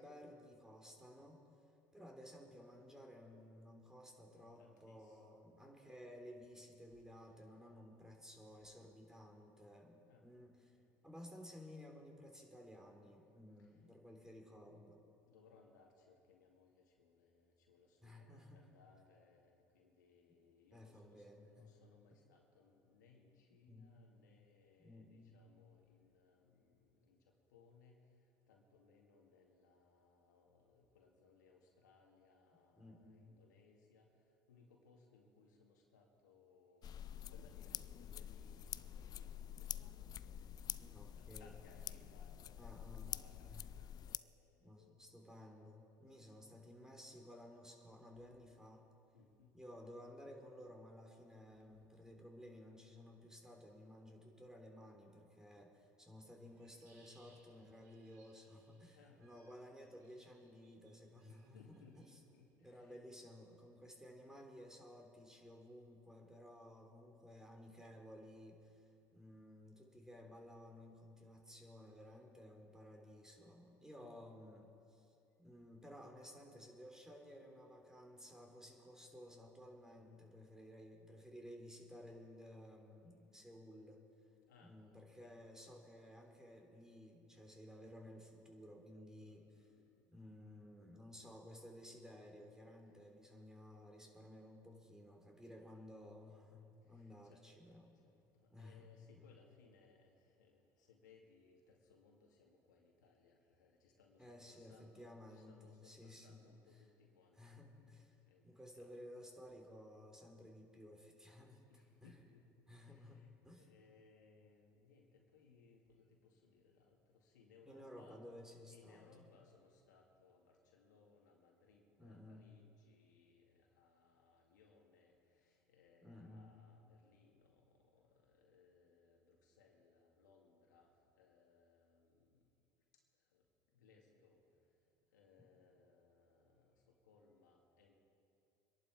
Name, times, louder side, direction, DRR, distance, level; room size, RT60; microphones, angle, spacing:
voice 1, 0.0-1.4 1.9-10.5 11.0-15.0 18.0-18.6 20.7-21.7 23.7-24.0 24.8-25.4 32.8-33.4 40.8-41.5 42.6-43.2 43.5-43.6 44.6-48.9 49.5-61.6 61.9-62.1 62.6-75.1 75.4-84.0 84.6-89.4 90.1-97.9 98.5-98.9 104.2-106.4 107.3-108.1 108.4-111.6 112.0-112.2 112.7-113.6 117.7-119.3 122.0-122.5 126.0-126.6, left 1 dB, 5° right, 1 dB, 3.5 m, -56 dB
voice 2, 4.3-5.7 7.3-7.4 10.1-10.3 10.7-10.8 13.0-13.3 13.6-13.8 15.3-34.1 34.5-45.0 46.0-46.3 49.1-49.5 51.7-52.1 58.9-59.3 61.3-63.0 74.0-74.2 84.5-85.4 89.2-90.0 95.6-95.7 96.9-97.5 98.0-107.4 107.8-107.9 108.3-108.9 111.7-118.2 118.7-132.5 133.3-133.4 133.7-134.4 135.1-137.9, left 4 dB, 85° left, 1 dB, 2.2 m, -68 dB
sound 1, 36.8-44.2, left 10 dB, 45° left, 0.5 m, -48 dB
sound 2, 56.3-62.4, right 3 dB, 80° right, 3.3 m, -73 dB
25.0 x 11.0 x 4.8 m, 2.5 s
hypercardioid pair, 70°, 10 cm